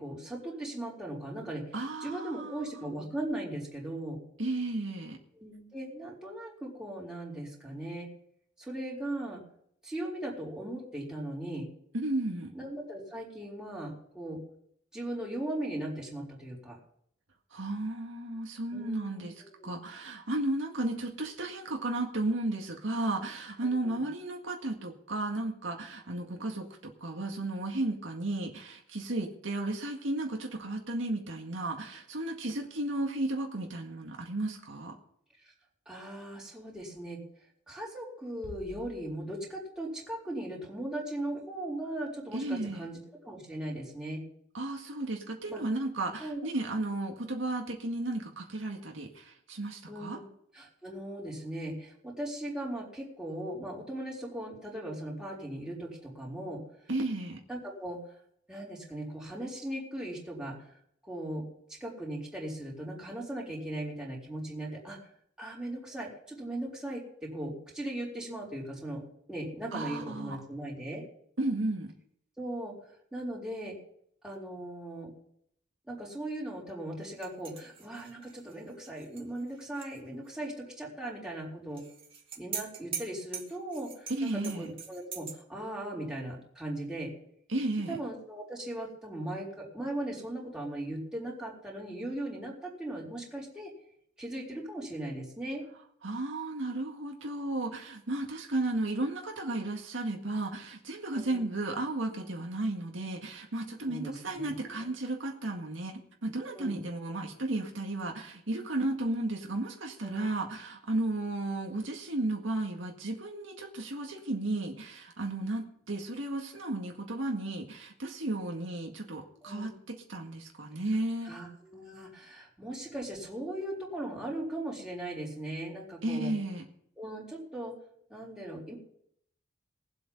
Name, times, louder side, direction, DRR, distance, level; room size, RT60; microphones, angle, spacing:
voice 1, 0.0-1.6 2.0-4.2 5.4-8.1 8.6-9.4 9.8-11.7 12.5-14.4 14.9-16.8 18.7-19.8 23.8-24.0 35.9-37.2 37.7-43.0 43.2-44.2 45.5-45.6 46.2-46.5 49.9-50.3 50.5-56.6 57.5-58.1 58.5-60.6 61.0-61.5 61.8-65.0 65.4-69.0 69.3-71.0 72.4-72.7 73.1-73.8 74.2-75.1 75.9-81.8 82.4-87.1 87.9-93.7 94.2-95.6 101.2-101.4 103.9-104.9 106.5-106.8 110.0-110.2 119.4-119.7 121.2-126.3 127.0-127.7 128.1-128.8, right 1 dB, 5° right, -4 dB, 3.8 m, -38 dB
voice 2, 1.7-2.9 4.4-5.2 11.9-12.5 17.5-19.3 19.6-35.0 42.3-42.9 44.5-50.2 56.9-57.4 69.7-70.4 71.4-71.9 84.1-84.7 87.5-88.0 96.0-121.3 126.0-126.6, right 2 dB, 80° right, 2 dB, 1.9 m, -34 dB
Bass drum, 38.4-39.9, left 1 dB, 45° left, 1.5 m, -49 dB
sound 1, 77.2-80.0 80.3-80.4 81.7-85.3, right 7 dB, 30° right, 2.1 m, -42 dB
19.5 x 8.0 x 5.5 m, 0.68 s
head